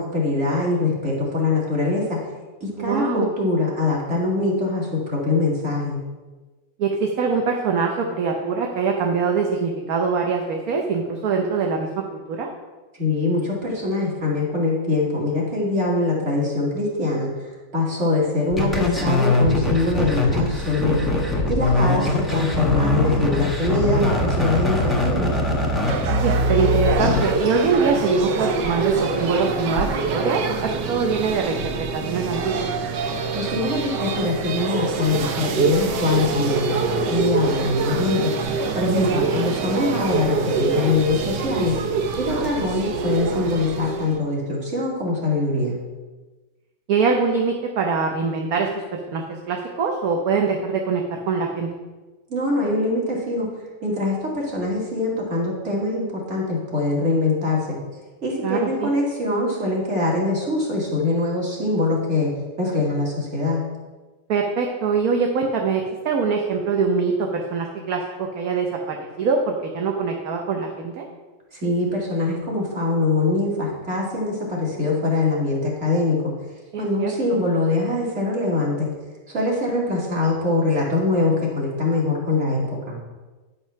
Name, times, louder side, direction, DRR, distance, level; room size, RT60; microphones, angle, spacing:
voice 1, 0.0-2.2 2.6-6.0 13.0-21.1 21.5-25.3 33.3-38.3 38.7-41.8 42.2-45.8 52.3-53.5 53.8-57.8 58.2-62.3 62.6-63.6 71.5-76.3 76.8-78.9 79.3-83.0, left 2 dB, 40° right, -3 dB, 2.6 m, -23 dB
voice 2, 2.8-3.3 6.8-12.5 21.8-22.0 26.0-32.7 39.0-39.3 46.9-48.7 49.1-51.7 58.4-58.9 64.3-71.0 76.7-77.4, right 5 dB, 60° right, 1 dB, 1.3 m, -23 dB
sound 1, 18.5-27.3, left 2 dB, ahead, 1.1 m, -21 dB
sound 2, 25.9-44.2, right 4 dB, 75° right, 1.4 m, -25 dB
10.0 x 5.5 x 5.7 m, 1.2 s
omnidirectional pair, 1.9 m